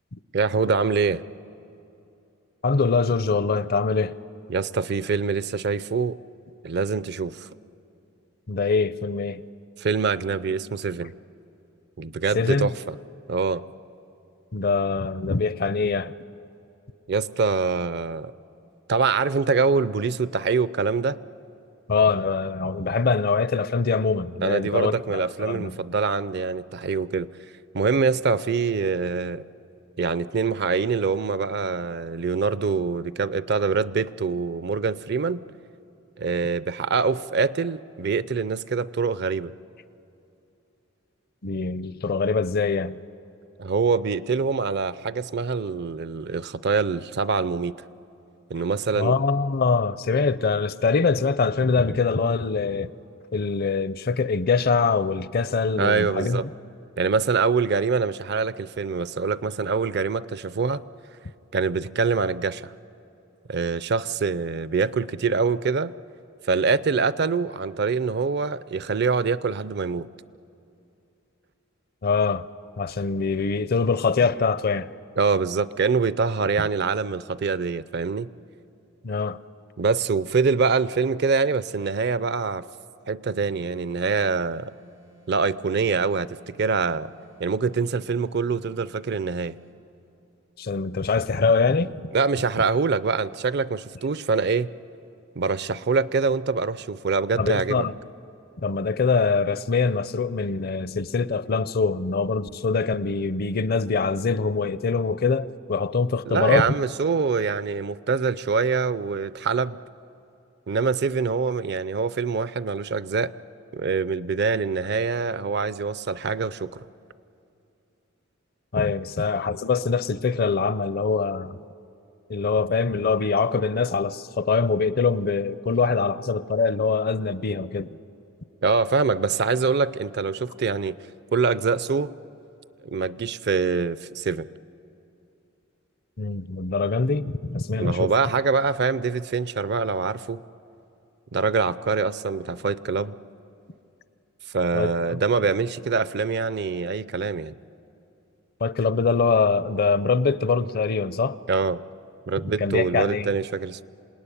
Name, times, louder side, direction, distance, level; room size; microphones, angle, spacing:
voice 1, 0.3-1.2 4.5-6.2 6.6-7.5 9.8-11.1 12.0-12.9 13.3-13.6 17.1-18.3 18.9-21.2 24.4-27.3 27.7-29.4 30.0-35.4 36.2-39.5 43.6-47.8 48.5-49.2 55.8-56.5 57.0-60.8 61.5-62.7 63.5-65.9 66.5-70.1 75.2-78.3 79.8-82.6 83.1-84.7 85.3-87.1 87.4-89.6 92.1-94.7 95.4-97.9 106.3-109.8 110.7-113.3 113.7-116.8 128.6-131.0 131.3-132.1 132.8-134.5 137.8-140.4 141.3-143.2 144.5-147.5 151.5-151.8 152.3-153.8, right 4 dB, 55° right, 0.5 m, -24 dB
voice 2, 2.6-4.1 8.5-9.4 12.3-12.7 14.5-16.1 21.9-25.8 41.4-43.0 49.0-52.9 53.3-56.4 72.0-72.5 72.8-74.9 79.0-79.4 90.6-92.0 97.4-98.0 98.6-106.7 118.7-121.6 122.3-127.9 136.2-138.1 144.7-144.9 148.6-151.4 152.4-153.3, left 4 dB, 50° left, 0.6 m, -23 dB
sound 1, 84.0-89.8, right 2 dB, 85° right, 5.0 m, -54 dB
27.0 x 18.5 x 10.0 m
head